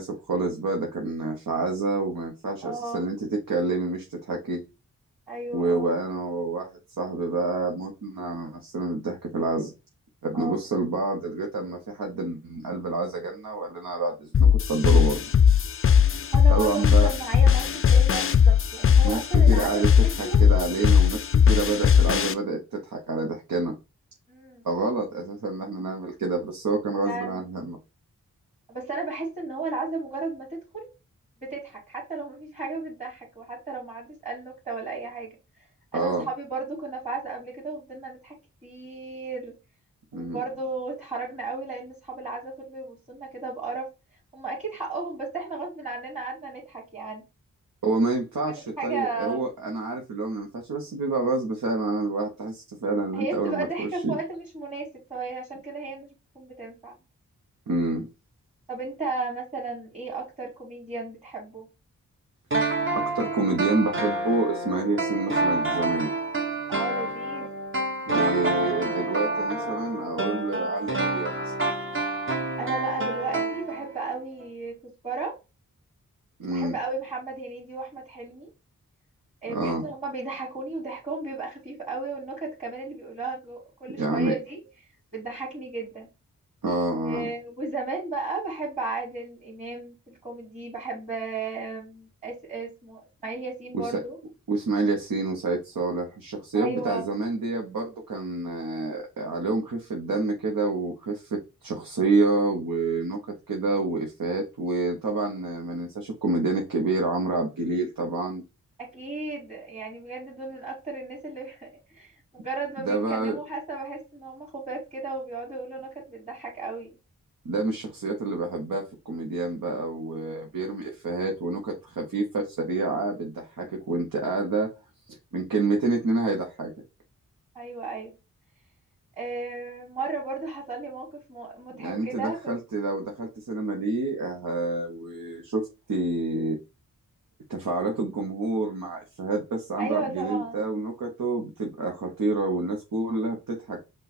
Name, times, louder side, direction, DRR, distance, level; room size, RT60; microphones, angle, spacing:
voice 1, 0.0-4.6 5.5-6.7 7.0-9.7 10.2-15.2 16.5-17.1 19.0-19.9 20.2-23.7 24.6-27.8 35.9-36.3 40.1-40.4 47.8-54.2 57.7-58.1 62.9-66.1 68.1-71.5 76.4-76.8 79.5-79.8 84.0-84.3 86.6-87.3 93.7-93.9 94.5-103.2 103.5-108.4 112.8-113.4 117.4-124.7 125.3-126.7 131.7-135.6 135.9-136.6 137.5-143.8, right 3 dB, 65° right, 1 dB, 1.1 m, -28 dB
voice 2, 2.6-3.0 5.3-5.9 10.3-10.6 16.3-20.4 24.3-24.6 27.0-27.4 28.7-30.9 31.4-35.3 35.9-39.5 40.1-43.9 44.3-47.2 48.5-49.5 53.1-56.1 56.3-56.9 58.7-61.7 66.7-67.5 72.6-75.4 76.5-78.5 79.4-84.6 85.1-86.1 87.1-94.2 96.5-97.1 108.8-116.9 127.5-128.1 129.2-132.5 139.8-140.7, right 3 dB, 20° right, -5 dB, 2.5 m, -34 dB
sound 1, 14.3-22.3, left 7 dB, 40° left, 0.4 m, -19 dB
sound 2, 62.5-74.1 74.4-74.5, right 2 dB, 35° right, 1.5 m, -28 dB
5.3 x 2.4 x 4.1 m, 0.27 s
cardioid pair, 40°, 35 cm